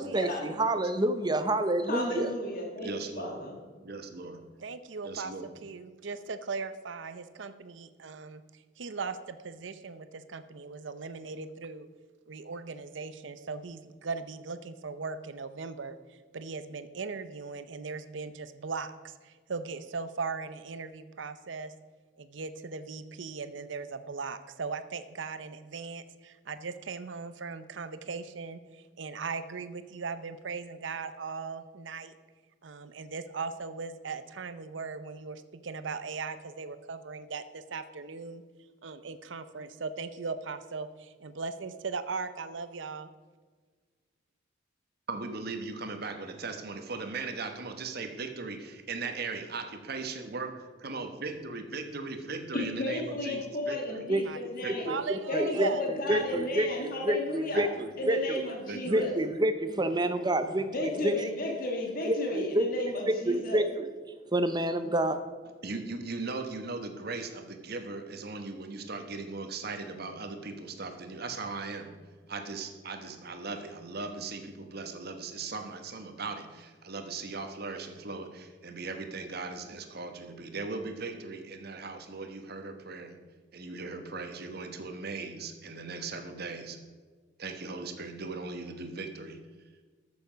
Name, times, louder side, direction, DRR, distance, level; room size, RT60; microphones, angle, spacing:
voice 1, 0.0-2.3 54.1-54.2 54.9-57.7 58.1-58.4 58.9-59.5 59.8-61.3 62.1-62.7 63.1-63.9 64.3-65.2, right 1 dB, 20° right, 10 dB, 0.7 m, -28 dB
voice 2, 1.9-2.9 3.2-3.6 52.5-54.9 55.3-57.7 58.0-59.2 60.7-63.6, left 1 dB, 50° left, 0 dB, 1.5 m, -33 dB
voice 3, 2.8-3.4 3.8-4.4 5.0-5.5 45.1-54.0 54.6-55.0 56.1-56.5 57.5-57.9 58.7-59.1 65.6-71.9 72.3-83.2 83.5-86.8 87.4-89.4, right 3 dB, 55° right, 6 dB, 1.2 m, -38 dB
voice 4, 4.6-5.3 5.6-8.4 8.8-11.9 12.3-16.0 16.3-18.9 19.2-21.7 22.2-28.6 29.0-32.1 32.6-38.4 38.8-43.1 54.3-54.4 54.9-55.8, right 4 dB, 75° right, 11 dB, 0.7 m, -38 dB
13.5 x 7.0 x 5.1 m, 1.4 s
head